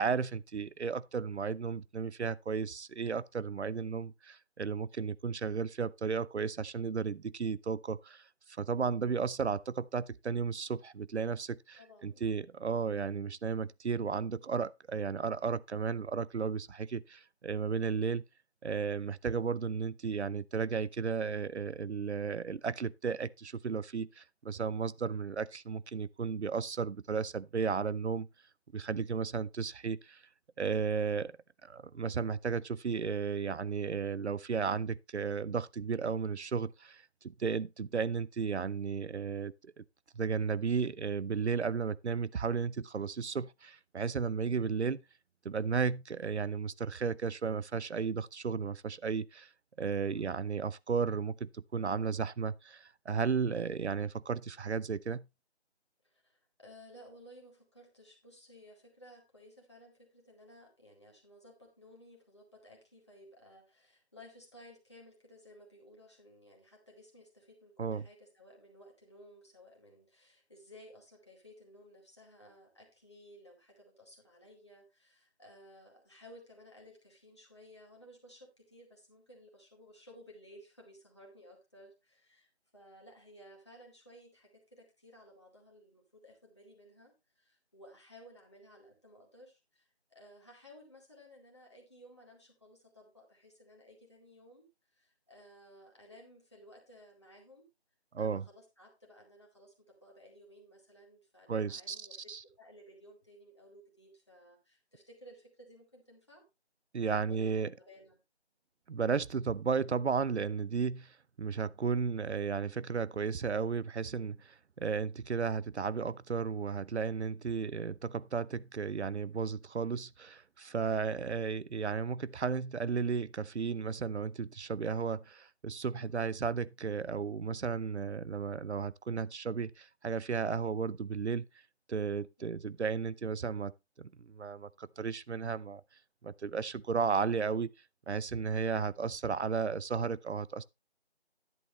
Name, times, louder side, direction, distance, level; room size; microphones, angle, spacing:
voice 1, 0.0-18.2 18.6-28.3 28.7-30.2 30.6-31.4 31.6-39.8 40.2-45.0 45.4-49.5 49.8-55.3 67.8-68.0 98.1-98.4 101.5-102.4 106.9-107.7 108.9-131.5 131.9-135.8 136.2-137.7 138.1-140.6, right 5 dB, 75° right, 0.5 m, -34 dB
voice 2, 11.8-12.4 29.1-29.5 50.0-50.4 56.0-97.7 98.2-102.2 102.6-106.5 107.3-108.2 126.0-126.4, equal, 25° left, 2.2 m, -57 dB
10.5 x 9.0 x 3.1 m
figure-of-eight pair, 175°, 34 cm